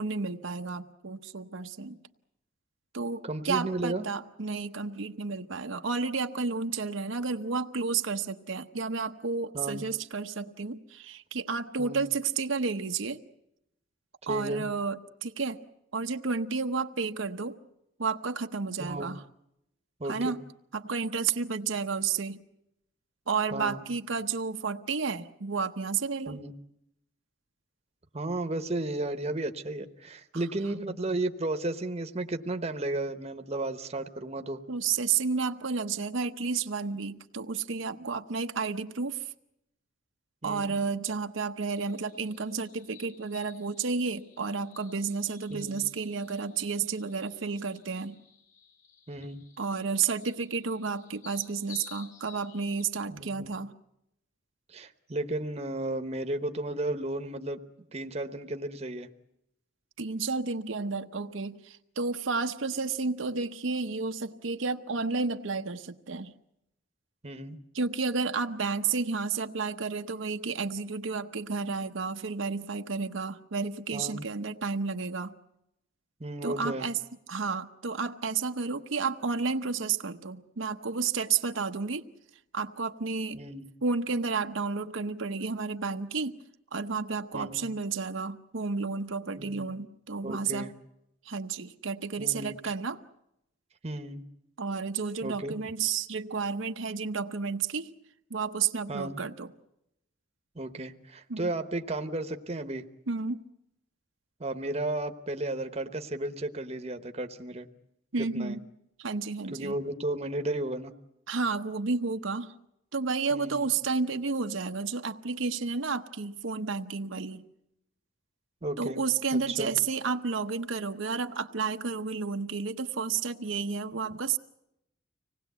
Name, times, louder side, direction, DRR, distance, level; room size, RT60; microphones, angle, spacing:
voice 1, 0.0-2.0 2.9-13.2 14.3-15.6 15.9-17.6 18.0-19.2 20.0-20.4 20.7-22.4 23.3-26.4 30.3-30.4 34.7-39.3 40.4-48.2 49.6-53.8 60.0-66.3 67.7-75.3 76.4-77.0 77.3-82.1 82.5-83.4 83.8-86.4 86.7-90.7 91.2-93.0 94.6-97.9 98.3-99.5 101.3-101.5 103.1-103.4 108.1-108.6 109.0-109.7 111.3-112.5 112.9-117.5 118.8-124.4, right 5 dB, 90° right, 6 dB, 0.9 m, -31 dB
voice 2, 3.2-4.1 9.5-9.8 11.8-12.0 14.3-14.7 18.8-19.1 20.0-20.3 23.5-23.8 26.3-26.5 28.1-34.6 40.4-40.7 45.5-45.8 49.1-49.4 53.1-53.5 54.7-57.6 57.9-59.1 67.2-67.6 73.9-74.2 76.2-76.9 83.3-83.7 87.3-87.6 89.4-89.7 90.2-90.7 92.2-92.7 93.8-94.2 95.2-95.5 98.9-99.2 100.5-102.8 104.4-107.7 108.2-108.6 109.5-110.9 113.3-113.7 118.6-119.0 119.5-119.7, right 2 dB, 35° right, 7 dB, 1.0 m, -34 dB
sound 1, 41.7-52.8, left 8 dB, 40° left, 3.7 m, -54 dB
25.5 x 18.5 x 8.2 m, 0.83 s
head